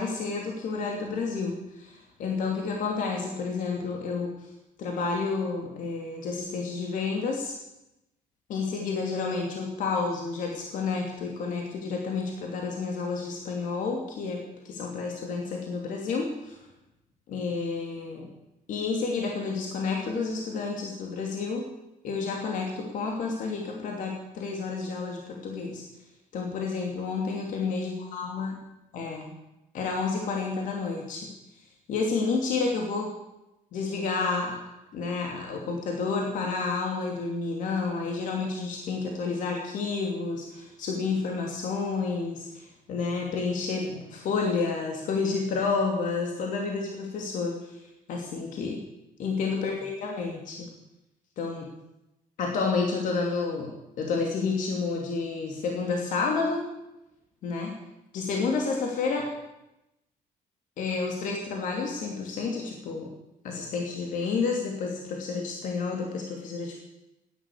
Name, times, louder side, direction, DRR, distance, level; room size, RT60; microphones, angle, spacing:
voice 1, 0.0-4.3 4.8-7.5 8.5-14.4 14.6-16.6 17.3-18.3 18.7-21.7 22.0-25.8 26.3-28.6 28.9-29.3 29.7-31.3 31.9-33.1 33.7-34.6 34.9-47.6 48.1-48.8 49.2-50.7 51.4-51.7 52.4-56.6 57.4-57.8 58.1-59.3 60.8-63.1 63.4-66.8, left 4 dB, 60° left, 1 dB, 2.7 m, -30 dB
15.0 x 10.5 x 8.5 m, 0.92 s
cardioid pair, 175°, 15 cm